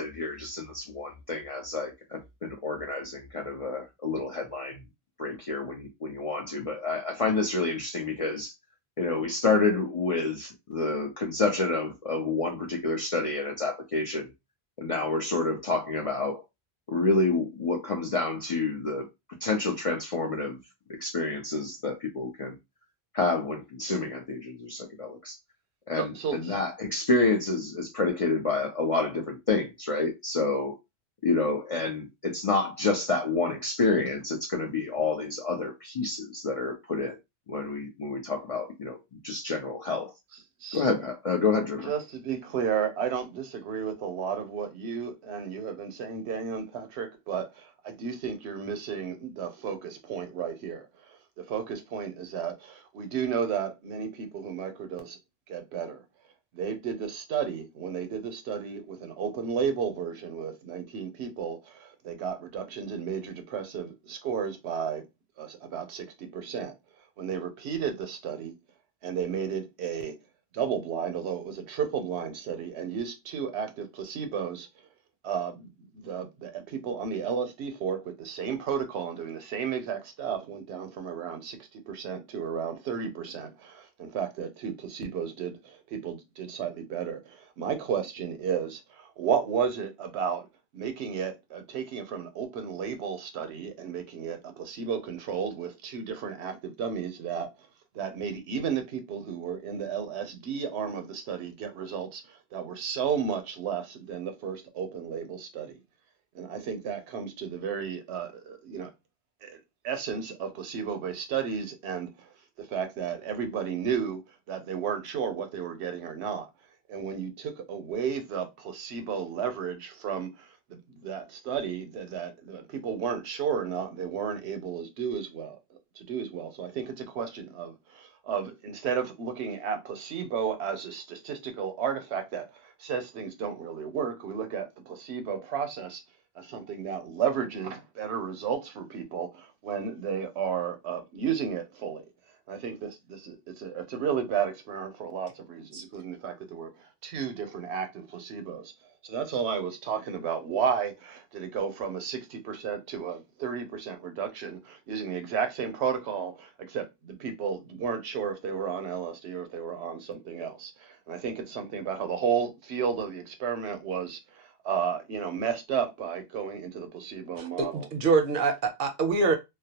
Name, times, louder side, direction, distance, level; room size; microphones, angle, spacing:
voice 1, 0.0-4.8 5.2-8.5 9.0-14.3 14.8-16.4 16.9-19.1 19.4-20.6 20.9-22.5 23.1-25.3 25.9-30.7 31.2-37.1 37.5-39.0 39.2-40.1 40.7-41.9, left 3 dB, 50° left, 0.4 m, -28 dB
voice 2, 26.0-26.6 40.6-40.8 41.9-47.5 47.8-50.8 51.5-52.5 52.9-55.2 55.5-56.0 56.6-61.6 62.0-65.0 65.4-66.7 67.2-68.5 69.0-70.1 70.5-74.7 75.2-75.7 76.0-81.6 81.9-83.5 84.0-85.6 85.9-87.2 87.6-88.8 89.2-90.4 90.7-97.5 98.0-102.2 102.5-105.8 106.4-108.9 109.8-112.1 112.7-114.2 114.5-116.5 116.9-120.3 120.7-125.6 126.0-127.7 128.3-132.4 132.8-136.0 136.4-139.3 139.6-142.0 142.5-146.7 147.0-148.6 149.1-156.5 156.7-160.7 161.1-164.2 164.6-167.9, right 7 dB, 85° right, 0.9 m, -33 dB
voice 3, 167.4-169.4, right 4 dB, 60° right, 0.6 m, -25 dB
2.2 x 2.0 x 2.8 m
omnidirectional pair, 1.1 m